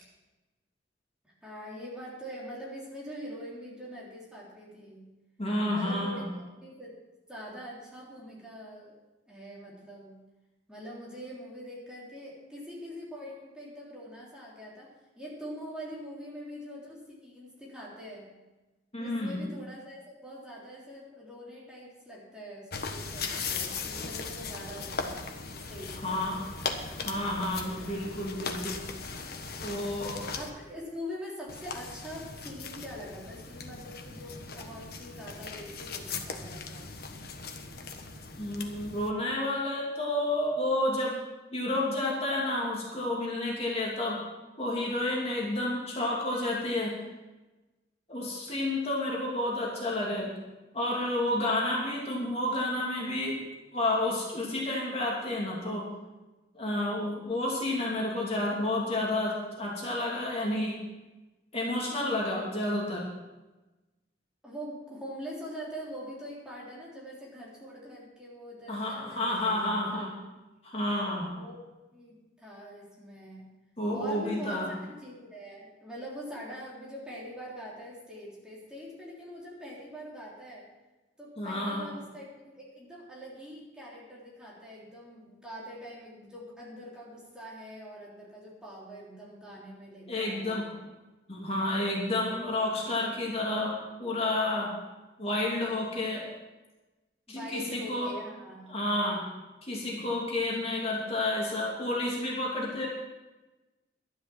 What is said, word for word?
हाँ ये बात तो है, मतलब इसमें जो हीरोइन भी जो नरगिस फाकरी थी, हाँ मतलब उन्होंने हाँ। काफी ज्यादा अच्छा भूमिका है, मतलब मतलब मुझे ये मूवी देख करके किसी किसी पॉइंट पे एकदम रोना सा आ गया था। ये तुम हो वाली मूवी में भी जो जो सीन्स दिखाते हैं, उसमें भी हम्म। थोड़ा सा ऐसे बहुत ज्यादा ऐसे रोने टाइप्स लगता है उसको देख करके, मुझे लगा मैं ज्यादा सही नहीं है। हाँ हाँ हाँ बिल्कुल बिल्कुल। तो आपको इस मूवी में सबसे अच्छा सीन क्या लगा था, सीन मतलब कि जो बहुत ही ज्यादा दिल से रोने वाला लगा? हम्म, रोने वाला तो वो जब यूरोप जाता है ना उसको मिलने के लिए, तब वो हीरोइन एकदम शॉक हो जाती है। उस सीन तो मेरे को बहुत अच्छा लगा है। और वो गाना भी, तुम वो गाना में भी वाह, उस उसी टाइम पे आते हैं ना, तो अ, वो सीन है मेरे को ज्यादा, बहुत ज्यादा अच्छा लगा, यानी इमोशनल लगा ज्यादातर। वो होमलेस हो जाते हैं, वो भी तो एक पार्ट है ना, जब ऐसे घर छोड़ करके वो इधर हाँ उधर हाँ भटकने हाँ लग हाँ जाते हैं। हाँ हाँ। वो भी था इसमें। वो और वो भी भी था। बहुत सारी चीजें हैं, मतलब वो साडा अभी जो पहली बार गाता है स्टेज पे स्टेज पे लेकिन वो जब पहली बार गाता है तो पहली बार हाँ उसका एकदम एक एकदम अलग ही कैरेक्टर दिखाता है, एकदम गाते टाइम एक जो अंदर का गुस्सा है और अंदर का जो पावर एकदम गाने में लेके आता है एकदम। वो। हाँ एकदम रॉकस्टार की तरह पूरा वाइल्ड होके, कि वाइल्ड किसी को, होके, हाँ। हाँ किसी को केयर नहीं करता, ऐसा पुलिस भी पकड़ते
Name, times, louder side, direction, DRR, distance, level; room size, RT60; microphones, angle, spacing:
voice 1, 1.2-5.1 5.7-6.9 7.3-8.9 9.3-10.2 10.7-18.3 19.0-25.3 25.7-26.4 30.3-36.9 64.4-69.6 69.9-70.1 71.3-71.6 71.9-73.5 73.9-80.7 81.2-90.9 97.3-98.7, equal, 5° right, -6 dB, 3.5 m, -44 dB
voice 2, 5.4-6.3 18.9-19.5 26.0-26.4 27.0-28.9 29.6-30.2 38.4-41.2 41.5-44.2 44.6-47.0 48.1-50.4 50.7-53.4 53.7-55.9 56.5-60.8 61.5-63.1 68.7-70.1 70.6-71.4 73.8-74.7 81.4-81.9 90.1-90.7 91.3-94.7 95.2-96.3 97.3-98.1 98.7-99.3 99.6-102.9, left 1 dB, 35° left, -3 dB, 2.7 m, -30 dB
sound 1, 22.7-30.5 31.5-39.1, left 4 dB, 60° left, 1.3 m, -38 dB
12.0 x 11.0 x 6.1 m, 1.1 s
head